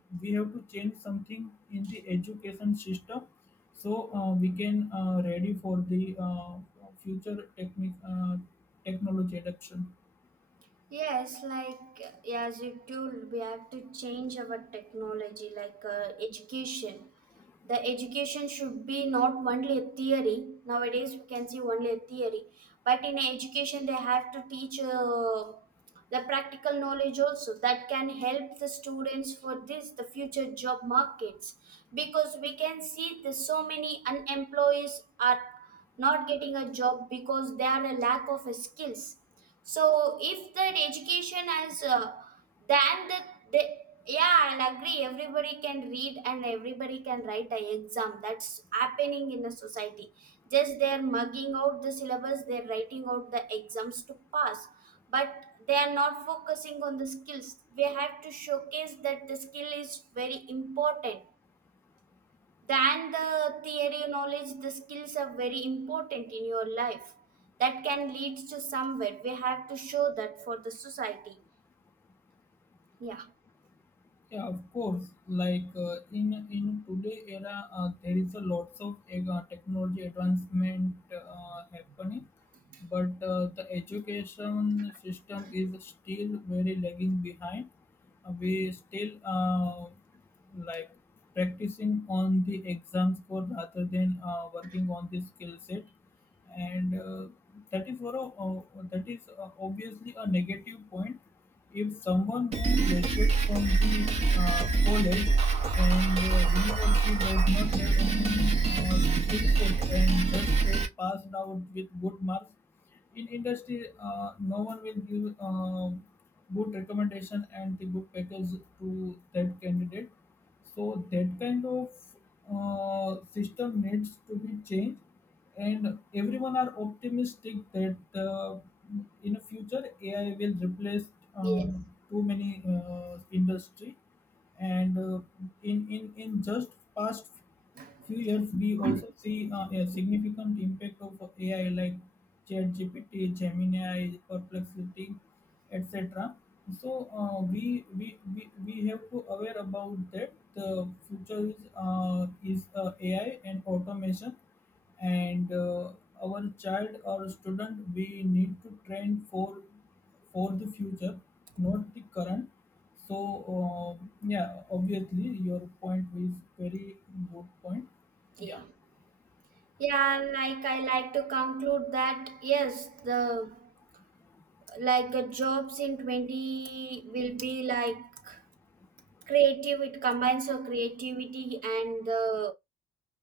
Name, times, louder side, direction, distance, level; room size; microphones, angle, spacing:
voice 1, 0.1-3.3 3.8-8.5 8.9-9.9 74.3-82.2 82.8-87.7 88.2-89.9 90.5-90.9 91.4-95.9 96.5-101.2 101.7-105.3 105.7-112.5 113.2-116.0 116.5-120.1 120.8-121.9 122.5-125.0 125.6-128.6 128.9-131.1 131.3-133.9 134.6-136.7 137.0-137.2 138.1-142.1 142.5-145.2 145.7-146.3 146.7-150.3 150.6-154.4 155.0-159.6 160.3-161.2 161.6-162.5 163.1-167.9 168.4-168.6, left 2 dB, 15° left, 0.4 m, -33 dB
voice 2, 10.9-17.1 17.7-22.5 22.9-25.6 26.1-39.1 39.7-42.4 42.7-54.7 55.1-61.2 62.7-67.1 67.6-71.4 73.0-73.3 82.7-82.8 85.4-85.5 131.4-131.7 137.8-138.0 138.8-139.0 168.4-168.7 169.8-173.7 174.7-178.4 179.3-182.5, right 6 dB, 55° right, 1.2 m, -31 dB
Drum kit, 102.5-110.9, right 4 dB, 35° right, 1.1 m, -25 dB
5.2 x 2.3 x 2.5 m
cardioid pair, 110°, 17 cm